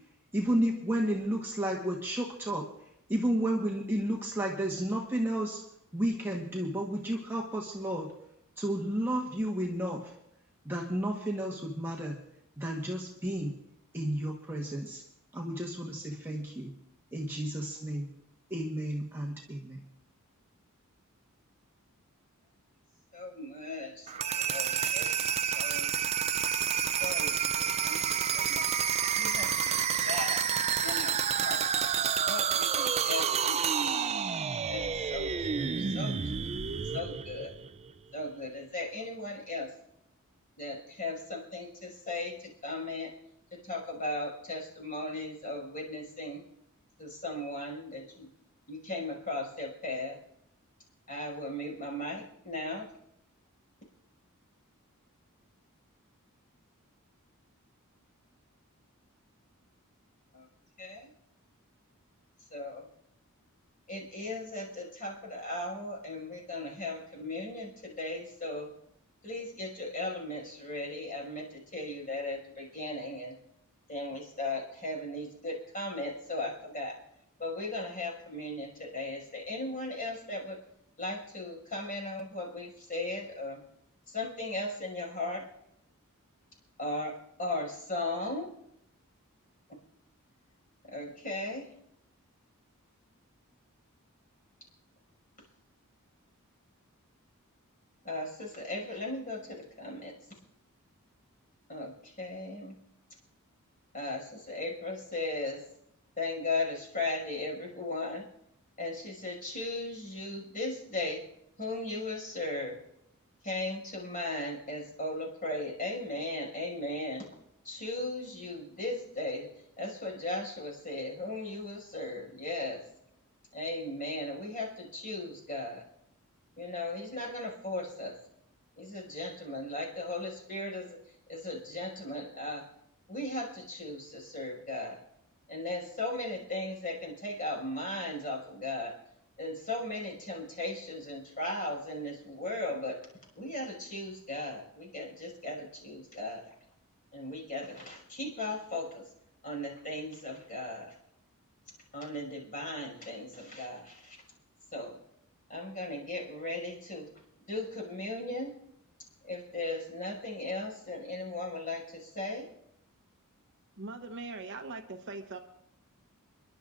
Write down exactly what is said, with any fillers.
Even if when it looks like we're choked up, even when we, it looks like there's nothing else we can do, but would you help us, Lord, to love you enough that nothing else would matter than just being in your presence. And we just want to say thank you. In Jesus' name, amen and amen. So much. Is there anyone else that have something to say, to comment, to talk about testimonies or witnessing to someone that you, you came across their path? I will mute my mic now. Okay. So it is at the top of the hour, and we're going to have communion today, so please get your elements ready. I meant to tell you that at the beginning, and then we start having these good comments, so I forgot. But we're going to have communion today. Is there anyone else that would like to comment on what we've said, or something else in your heart, or, or song? Okay. Uh, Sister April, let me go to the comments. Okay. Uh, Sister April says, thank God it's Friday, everyone. And she said, choose you this day whom you will serve. Came to mind as Ola prayed. Amen, amen. Choose you this day. That's what Joshua said, whom you will serve. Yes. Amen. And we have to choose God. You know, he's not going to force us. He's a gentleman. Like the Holy Spirit is, is a gentleman. Uh, we have to choose to serve God. And there's so many things that can take our minds off of God. And so many temptations and trials in this world. But we got to choose God. We got just got to choose God. And we got to keep our focus on the things of God. On the divine things of God. So I'm going to get ready to do communion. If there's nothing else that anyone would like to say. Mother Mary, I'd like to say something.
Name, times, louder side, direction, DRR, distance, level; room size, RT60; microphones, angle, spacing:
voice 1, 0.3-2.7 3.1-5.6 5.9-8.1 8.6-10.1 10.6-12.2 12.6-13.5 13.9-15.0 15.3-16.7 17.1-18.1 18.5-19.8, right 1 dB, 10° right, -1 dB, 1.2 m, -32 dB
voice 2, 23.1-24.2 24.5-25.3 25.5-25.9 27.0-28.7 29.2-29.7 30.0-30.4 30.8-31.6 32.3-34.2 34.7-36.5 36.9-37.5 38.1-39.7 40.6-43.1 43.5-46.4 47.0-48.3 48.7-50.2 51.1-52.9 60.3-60.5 60.8-61.1 62.5-62.8 63.9-68.7 69.2-73.3 73.9-77.0 77.4-80.6 81.0-83.6 84.1-85.4 86.8-88.5 90.9-91.7 98.0-100.1 101.7-102.7 103.9-105.6 106.2-108.3 108.8-111.2 111.6-112.8 113.4-117.3 117.6-119.5 119.8-122.8 123.5-125.8 126.6-128.1 128.8-131.0 131.3-132.6 133.1-135.0 135.5-138.9 139.4-143.0 143.3-146.4 147.1-149.0 149.4-150.9 151.9-154.2 154.7-155.0 155.5-157.1 157.5-158.5 159.2-162.5, left 2 dB, 40° left, -1 dB, 5.9 m, -37 dB
sound 1, 24.1-37.9, right 7 dB, 30° right, 0.4 m, -29 dB
voice 3, 163.8-165.4, right 3 dB, 55° right, 6 dB, 0.9 m, -41 dB
29.0 x 11.5 x 2.5 m, 0.75 s
head